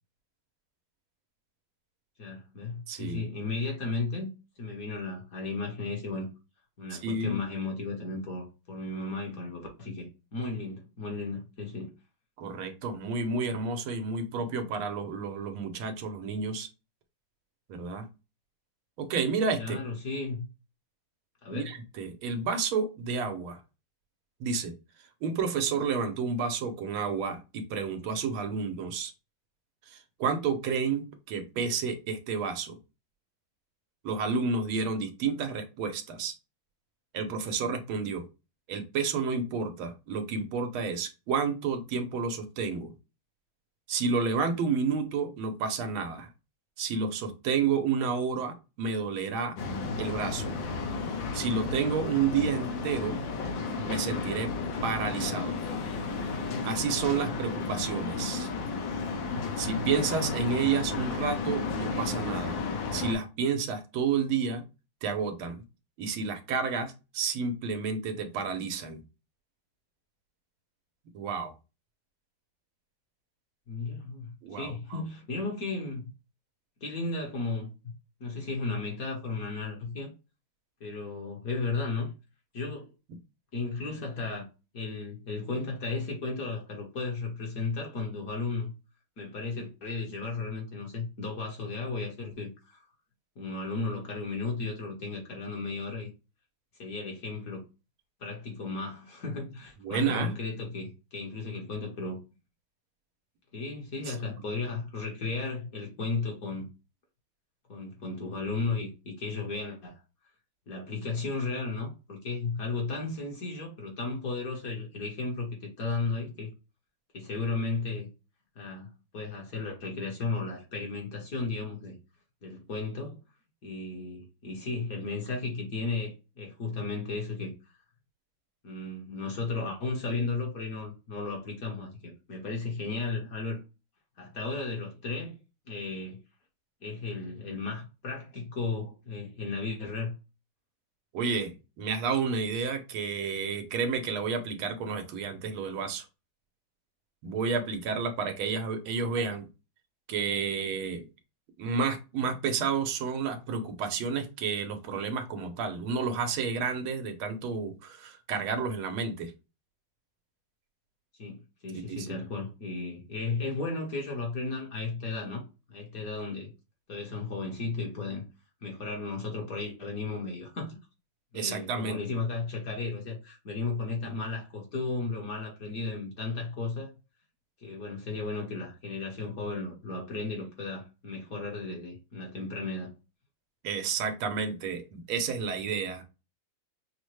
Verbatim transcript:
Claro, ¿ves? Sí, Sí, sí, inmediatamente se me vino a la, a la imagen esa, y bueno, una cuestión sí, más emotiva también por, por mi mamá y por mi papá, así que muy lindo, muy lindo, sí, sí. correcto, muy, muy hermoso y muy propio para lo- lo- los muchachos, los niños, ¿verdad? Ok, mira este, Claro, sí, a mira ver, este, el vaso de agua. Dice, un profesor levantó un vaso con agua y preguntó a sus alumnos, ¿cuánto creen que pese este vaso? Los alumnos dieron distintas respuestas. El profesor respondió, el peso no importa, lo que importa es cuánto tiempo lo sostengo. Si lo levanto un minuto, no pasa nada. Si lo sostengo una hora, me dolerá el brazo. Si lo tengo un día entero, me sentiré paralizado. Así son las preocupaciones. Si piensas en ellas un rato, no pasa nada. Si las piensas todo el día, te agotan. Y si las cargas, simplemente te paralizan. Wow, mira, wow, sí, wow. mira vos qué, qué linda como, no sé si es una metáfora, una analogía, pero es verdad, ¿no? Yo incluso hasta el, el cuento, hasta ese cuento, hasta lo puedes representar con tus alumnos. Me parece por ahí de llevar realmente, no sé, dos vasos de agua y hacer que un alumno lo cargue un minuto y otro lo tenga cargando media hora, y sería el ejemplo práctico más, más Buena, ¿eh? concreto que, que incluso que el cuento, pero sí, sí, hasta podrías recrear el cuento con, con, con tus alumnos, y, y que ellos vean la, la aplicación real, ¿no? Porque es algo tan sencillo, pero tan poderoso el, el ejemplo que te está dando ahí, que, que seguramente ah, puedes hacer la recreación o la experimentación, digamos, de, del cuento. Y, y sí, el mensaje que tiene es justamente eso, que mm, nosotros, aún sabiéndolo, por ahí no, no lo aplicamos. Así que me parece genial, Albert. Hasta ahora de los tres, eh, es el, el más práctico eh, en la vida real. Oye, me has dado una idea que créeme que la voy a aplicar con los estudiantes, lo del vaso. Voy a aplicarla para que ellas- ellos vean que más, más pesados son las preocupaciones que los problemas como tal. Uno los hace grandes de tanto cargarlos en la mente. Sí, sí, Sí, sí, sí, sí, tal sí. cual. Y es, es bueno que ellos lo aprendan a esta edad, ¿no? A esta edad donde todavía son jovencitos y pueden mejorar. Nosotros por ahí ya venimos medio, medio, como le Exactamente. decimos acá, chacarero, o sea, venimos con estas malas costumbres o mal aprendido en tantas cosas, que bueno, sería bueno que la generación joven lo, lo aprenda y lo pueda mejorar desde una temprana edad. Exactamente. Esa es la idea.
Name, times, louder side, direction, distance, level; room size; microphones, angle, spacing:
voice 1, 2.2-4.3 4.6-6.3 6.8-10.1 10.3-11.9 19.6-20.5 21.4-21.8 73.7-76.0 76.8-77.7 78.2-80.1 80.8-82.1 82.5-82.9 83.5-84.5 84.7-88.7 89.2-92.8 93.4-96.1 96.8-97.7 98.2-102.2 103.5-106.7 107.7-110.0 110.7-116.5 117.1-118.1 118.5-122.0 122.4-123.2 123.6-127.5 128.6-133.6 134.2-135.4 135.7-136.2 136.8-140.1 161.2-166.5 166.9-168.2 168.6-170.8 171.3-176.9 177.6-182.9, left 3 dB, 50° left, 1.4 m, -34 dB
voice 2, 2.9-3.2 6.9-7.4 12.4-16.7 17.7-18.1 19.0-19.8 21.5-23.6 24.4-24.7 25.2-29.1 29.9-32.8 34.0-36.3 37.1-38.2 38.7-42.9 43.9-46.3 46.8-49.5 50.0-50.6 51.3-53.2 53.8-54.5 54.8-55.5 56.6-58.5 59.6-62.6 62.9-64.6 65.0-65.6 66.0-69.0 71.1-71.5 74.4-75.0 99.8-100.3 104.1-104.4 141.1-146.0 147.2-149.5 150.1-151.1 151.6-159.3 161.9-162.1 171.3-172.0 183.6-186.0, right 5 dB, 90° right, 1.6 m, -30 dB
sound 1, 49.6-63.2, left 4 dB, 75° left, 1.5 m, -33 dB
5.8 x 2.1 x 3.1 m
omnidirectional pair, 2.2 m